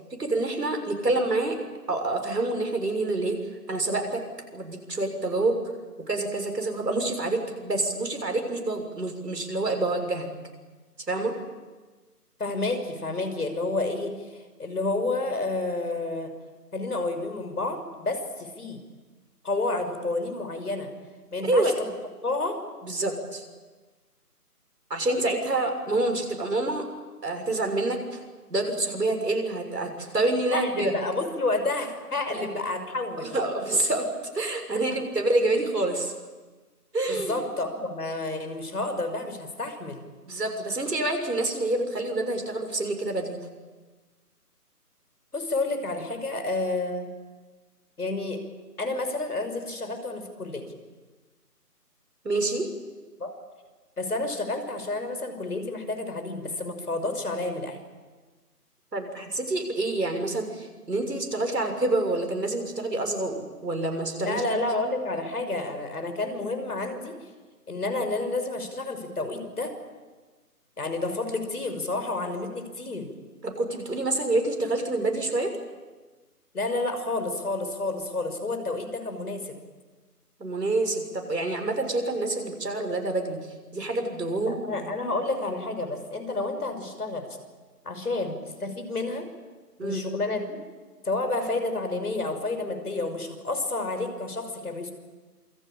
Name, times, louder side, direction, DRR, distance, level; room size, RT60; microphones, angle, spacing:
voice 1, 0.1-1.6 1.9-3.4 3.7-4.2 4.5-5.6 6.1-10.3 11.1-11.3 21.4-21.8 22.8-23.4 24.9-26.8 27.2-28.2 28.5-30.9 32.3-32.5 33.2-34.1 34.3-36.1 36.9-37.4 40.3-43.4 52.2-52.7 58.9-64.4 73.4-75.5 80.4-83.4 83.7-84.6 89.8-90.0, right 2 dB, 80° right, 5 dB, 6.6 m, -27 dB
voice 2, 12.4-16.3 16.7-18.8 19.4-20.9 21.3-21.7 22.2-22.6 30.5-33.4 34.9-35.0 37.1-40.1 45.3-47.1 48.0-48.4 48.8-50.7 53.2-53.3 54.0-57.8 64.2-67.2 67.7-69.7 70.8-73.1 76.5-79.6 84.5-87.4 87.8-89.3 89.8-90.6 91.0-94.9, left 2 dB, 65° left, 7 dB, 6.0 m, -30 dB
27.5 x 24.0 x 8.9 m, 1.3 s
figure-of-eight pair, 165°, 48 cm